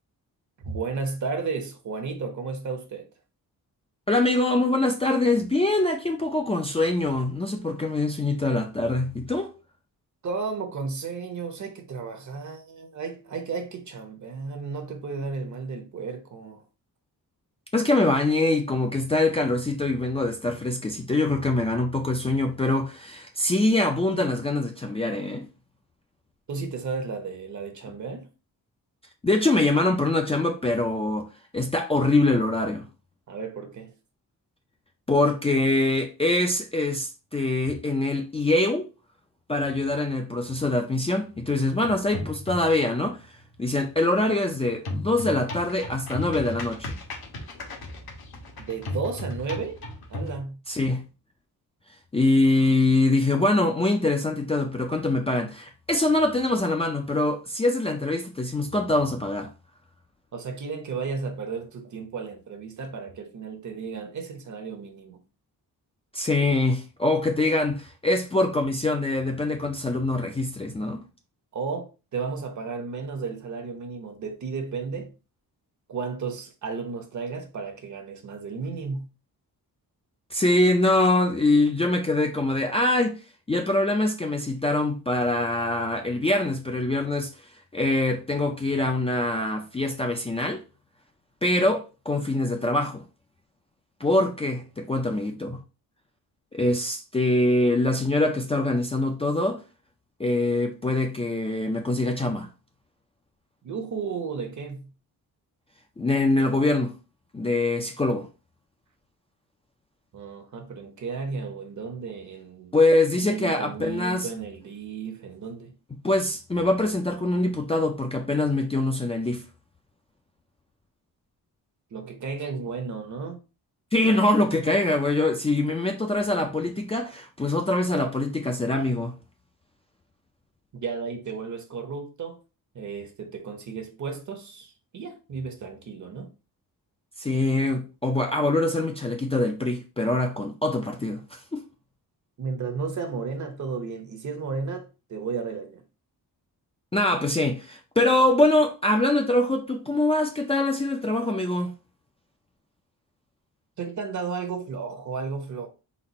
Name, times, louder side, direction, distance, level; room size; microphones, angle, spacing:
voice 1, 0.6-3.1 10.2-16.6 26.5-28.3 33.3-33.9 48.7-49.8 50.1-50.6 60.3-65.2 71.5-75.1 75.9-79.1 103.6-104.9 110.1-112.7 113.2-115.7 121.9-123.4 130.7-132.4 132.7-136.3 142.4-145.8 153.8-155.7, right 5 dB, 50° right, 0.9 m, -33 dB
voice 2, 4.1-9.5 17.7-25.5 29.2-31.3 31.5-32.9 35.1-38.9 39.5-43.2 43.6-46.9 50.7-51.0 52.1-59.5 66.1-71.0 80.3-83.2 83.5-87.3 87.7-90.6 91.4-93.0 94.0-95.6 96.5-99.6 100.2-102.5 106.0-106.9 107.3-108.3 112.7-114.3 116.0-119.4 123.9-129.1 137.2-141.6 146.9-151.7, left 2 dB, 15° left, 0.4 m, -24 dB
sound 1, 41.8-42.9 44.9-50.4, left 1 dB, 70° left, 1.2 m, -35 dB
4.2 x 2.5 x 4.1 m
wide cardioid pair, 150°, 38 cm